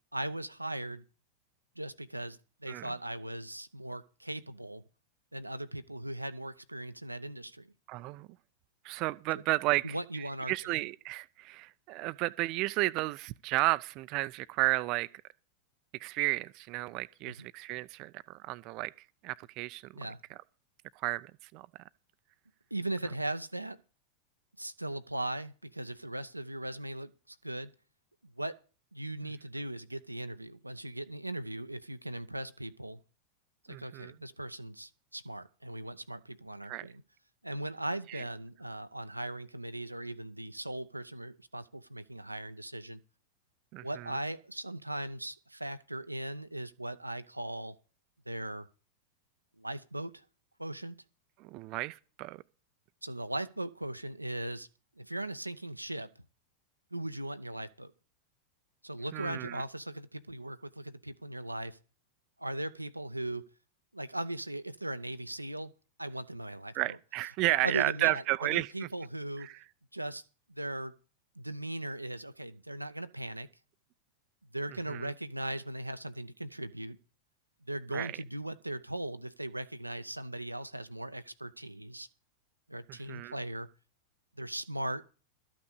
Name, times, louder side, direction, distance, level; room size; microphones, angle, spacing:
voice 1, 0.1-1.0 1.8-4.8 5.3-7.7 9.3-9.4 9.8-10.8 17.2-17.5 19.9-20.2 22.7-23.8 24.6-27.7 28.2-28.6 28.9-33.0 33.7-37.0 37.4-43.0 43.8-47.8 48.3-48.7 49.6-50.2 50.6-51.0 53.0-54.7 55.0-56.1 56.9-57.9 58.8-61.8 62.4-63.5 63.9-65.7 66.0-67.0 67.4-69.5 69.9-70.2 70.5-70.9 71.4-73.5 74.5-77.0 77.7-82.1 82.7-83.7 84.4-85.1, right 1 dB, 85° right, 0.6 m, -38 dB
voice 2, 7.9-8.3 8.8-10.0 10.5-15.1 16.0-18.9 19.2-19.8 21.0-21.7 33.7-34.1 36.7-36.9 38.1-38.2 43.7-44.1 51.4-52.4 59.1-59.6 66.7-68.7 69.4-69.5 74.9-75.1 77.9-78.1 83.1-83.3, right 19 dB, 40° right, 0.5 m, -32 dB
13.0 x 6.0 x 8.3 m
figure-of-eight pair, 90°, 0 cm